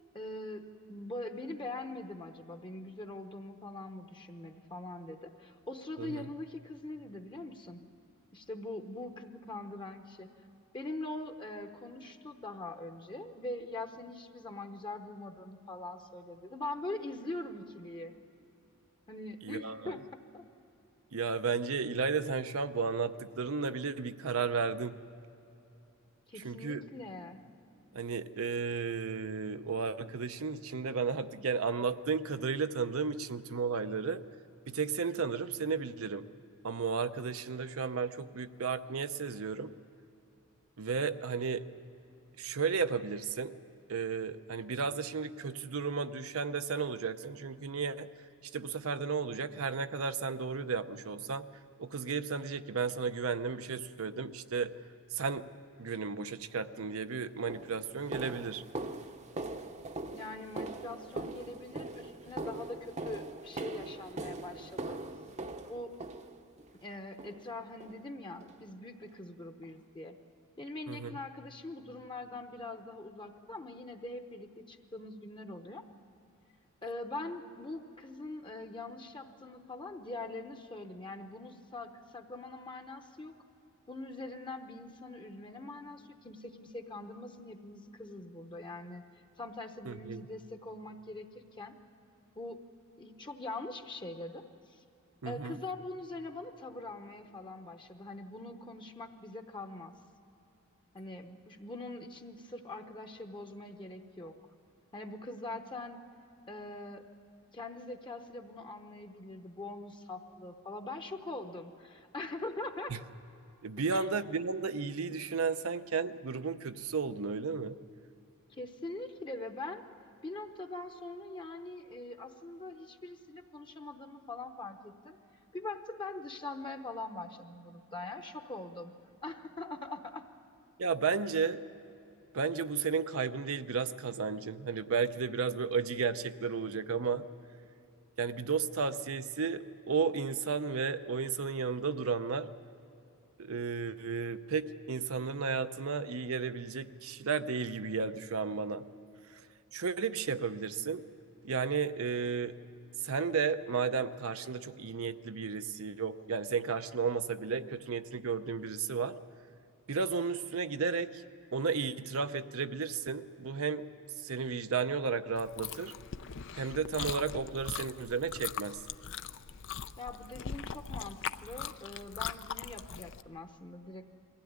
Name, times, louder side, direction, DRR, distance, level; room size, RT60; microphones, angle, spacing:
voice 1, 0.1-7.8 8.3-10.3 10.7-18.1 19.1-20.0 20.3-20.5 26.3-27.4 60.1-65.0 65.7-65.9 66.8-70.2 70.6-75.8 76.8-83.4 83.9-89.0 89.4-91.8 92.3-92.6 93.0-94.8 95.2-99.9 100.9-104.4 104.9-106.0 106.5-107.0 107.5-112.9 113.9-114.1 118.5-119.8 120.2-125.2 125.5-128.9 129.2-130.3 170.0-174.1, left 2 dB, 20° left, 6 dB, 0.9 m, -43 dB
voice 2, 19.4-20.0 21.1-25.0 26.4-26.8 27.9-34.2 34.7-36.2 36.6-39.7 40.8-41.7 42.4-43.5 43.9-48.1 48.5-51.5 51.8-54.7 55.1-55.5 55.8-58.6 70.9-71.2 89.8-90.3 95.2-95.6 112.9-113.0 113.6-117.8 130.8-131.6 132.3-137.3 138.2-142.5 143.4-148.8 149.7-151.0 151.4-152.5 153.0-159.2 159.9-161.2 161.5-163.8 164.2-165.9 166.5-168.8, right 5 dB, 75° right, 11 dB, 0.7 m, -33 dB
sound 1, 56.8-56.9 57.5-66.7 67.2-67.5 67.8-68.0 68.4-68.6 69.0-69.1 69.6-69.7, right 2 dB, 30° right, 0.8 m, -41 dB
Chewing mastication, 165.4-173.2, left 8 dB, 60° left, 0.5 m, -41 dB
21.5 x 16.0 x 9.5 m, 2.8 s
head